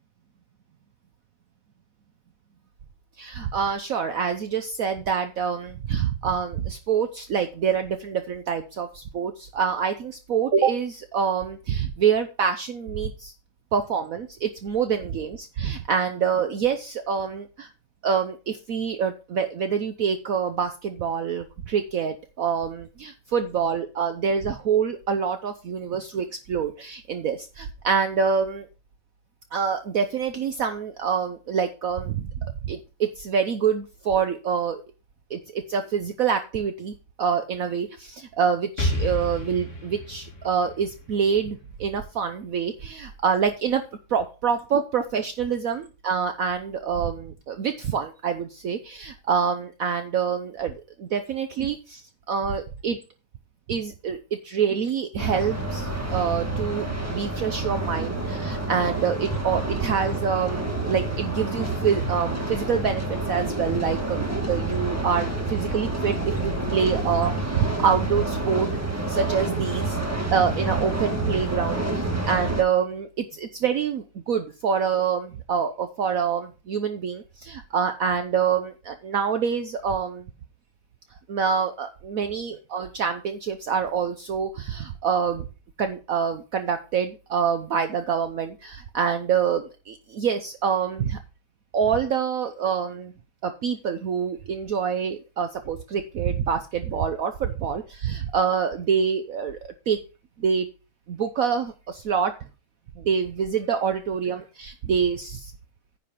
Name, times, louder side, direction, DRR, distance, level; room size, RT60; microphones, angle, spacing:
voice 1, 3.2-13.3 13.7-17.7 18.0-28.7 29.5-32.3 32.6-34.8 35.3-43.8 44.1-52.0 52.3-53.0 53.7-54.2 54.4-68.7 69.1-70.0 70.3-80.2 81.3-85.5 85.8-91.2 91.7-93.1 93.4-99.6 99.9-100.0 100.4-100.7 101.1-102.3 103.0-105.5, right 6 dB, 60° right, 8 dB, 1.1 m, -26 dB
Explosion, 38.8-42.5, left 1 dB, 45° left, 2.6 m, -31 dB
sound 1, 55.2-72.6, right 2 dB, 10° right, 1.6 m, -28 dB
9.8 x 5.3 x 5.6 m, 0.33 s
omnidirectional pair, 1.8 m